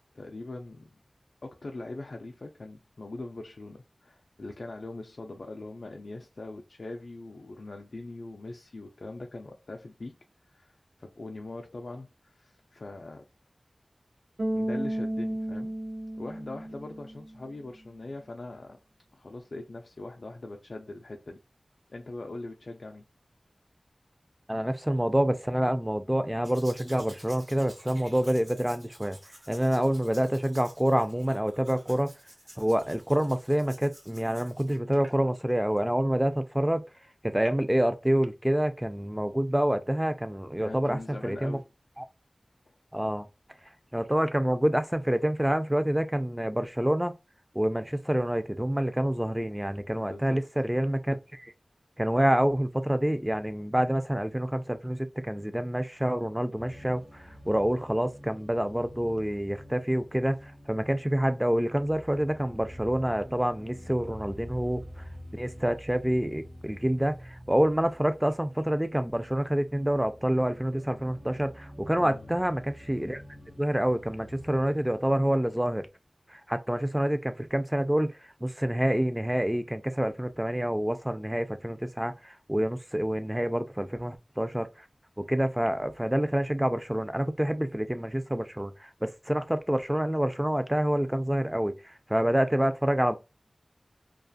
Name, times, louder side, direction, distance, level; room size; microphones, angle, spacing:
voice 1, 0.1-0.9 1.4-10.2 10.5-13.2 14.5-15.7 16.1-18.8 19.1-21.4 21.9-23.0 40.6-41.6 42.7-42.8 50.1-50.4 72.0-72.3, left 2 dB, 70° left, 0.3 m, -41 dB
Bass guitar, 14.4-17.5, right 1 dB, 60° right, 0.5 m, -33 dB
voice 2, 24.5-29.2 29.5-32.1 32.6-36.8 37.2-41.6 42.0-42.1 42.9-43.3 43.9-47.1 47.5-51.5 52.0-64.8 65.3-73.2 73.6-75.9 76.3-78.1 78.4-84.9 85.2-93.1, right 1 dB, 10° right, 0.3 m, -27 dB
Domestic sounds home sounds, 26.4-35.2 35.8-35.9, right 1 dB, 80° right, 1.1 m, -52 dB
sound 1, 56.5-75.1, equal, 30° right, 0.8 m, -47 dB
2.4 x 2.3 x 2.6 m
wide cardioid pair, 65°, 0 cm